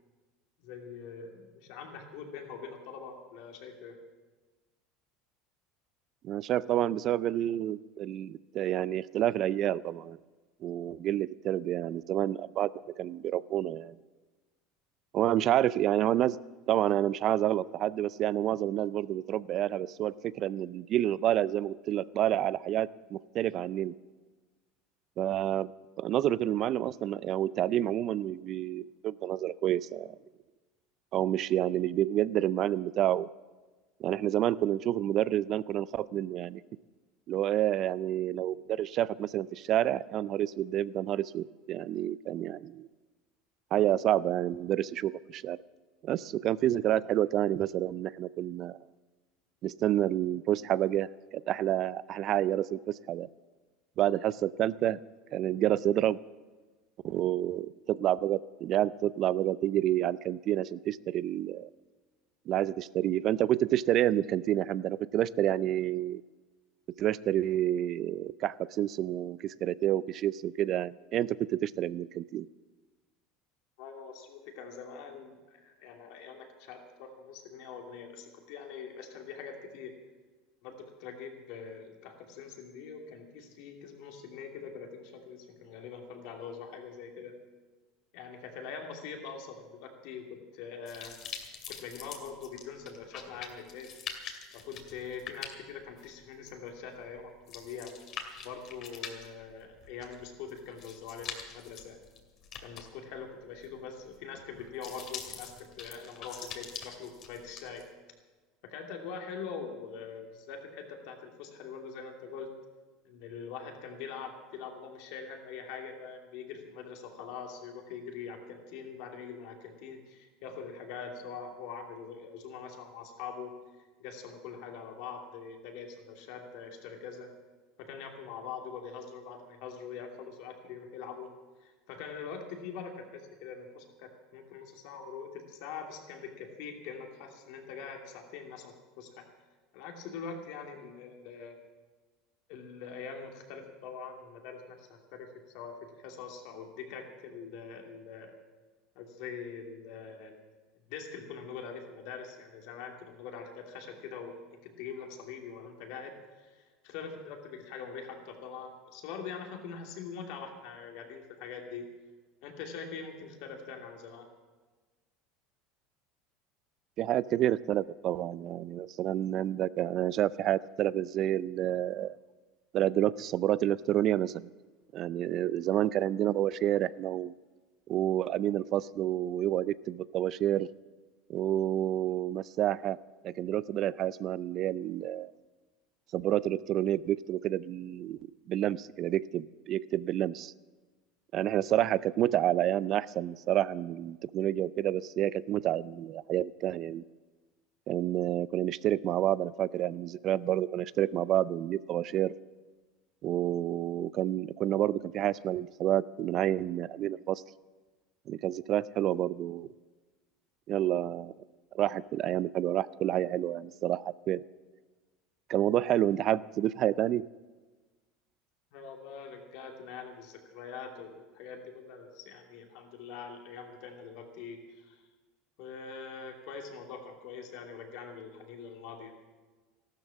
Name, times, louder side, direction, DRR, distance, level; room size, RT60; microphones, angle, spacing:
voice 1, 0.6-4.0 73.8-79.9 80.6-87.3 88.1-91.2 91.7-93.9 94.5-97.9 98.4-102.0 102.6-107.9 108.6-112.5 113.0-123.5 124.0-127.3 127.8-131.3 131.6-139.3 139.7-141.6 142.5-148.3 149.0-150.4 150.9-161.9 162.4-164.3 218.7-225.0 225.6-229.1, left 6 dB, 70° left, 3 dB, 2.7 m, -43 dB
voice 2, 6.2-10.2 10.6-14.0 15.1-16.4 16.7-23.9 25.2-25.7 26.0-30.1 31.1-33.3 34.0-36.6 37.3-42.9 43.7-45.6 46.0-48.8 49.6-51.1 51.3-53.3 54.0-55.0 55.3-56.2 57.0-61.7 62.5-66.2 67.0-72.5 167.0-172.2 172.7-174.5 174.9-177.3 177.9-180.7 181.3-183.0 183.2-185.3 186.1-188.2 188.5-190.5 191.3-197.0 197.9-202.3 203.2-207.4 208.3-209.7 210.7-211.3 211.7-214.4 215.5-217.2, right 12 dB, 50° right, 19 dB, 0.4 m, -29 dB
sound 1, 90.9-107.9, left 7 dB, 50° left, 2.4 m, -44 dB
14.0 x 12.5 x 7.2 m, 1.3 s
supercardioid pair, 105°, 0 cm